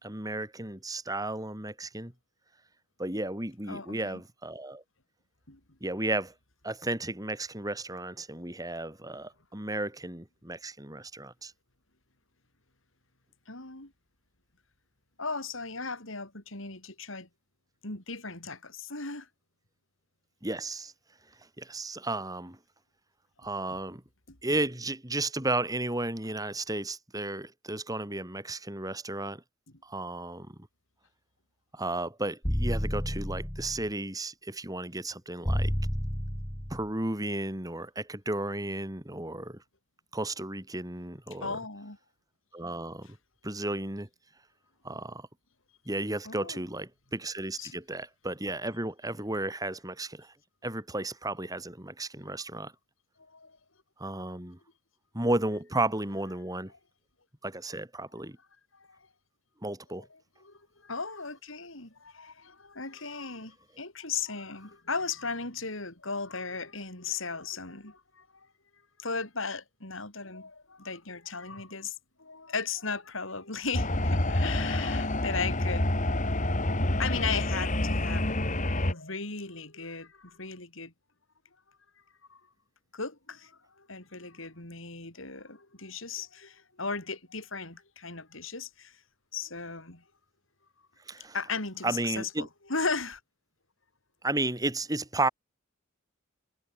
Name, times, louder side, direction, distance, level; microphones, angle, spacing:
voice 1, 0.0-2.1 3.0-4.8 5.8-6.3 6.6-11.5 20.4-20.9 21.6-22.6 23.4-24.0 24.4-29.4 29.8-30.6 31.7-35.7 36.7-39.6 40.1-41.6 42.5-43.2 43.4-44.1 44.8-45.3 45.9-50.3 50.6-52.7 54.0-54.6 55.1-56.7 57.4-58.4 59.6-60.1 91.1-91.4 91.8-92.5 94.2-95.3, right 2 dB, 15° right, 3.6 m, -33 dB
voice 2, 3.7-4.2 5.5-5.6 13.5-13.9 15.2-17.3 17.8-19.3 23.7-23.8 24.3-24.4 41.4-42.0 46.2-46.6 47.6-47.8 53.2-53.6 58.7-59.0 60.4-68.3 69.0-75.9 76.6-78.5 78.9-80.9 82.3-82.4 82.9-89.0 89.3-90.0 91.3-93.2, left 4 dB, 70° left, 5.3 m, -37 dB
sound 1, 32.4-33.9 35.5-36.9, equal, 5° left, 0.4 m, -30 dB
sound 2, 73.7-78.9, left 1 dB, 35° left, 2.4 m, -28 dB
head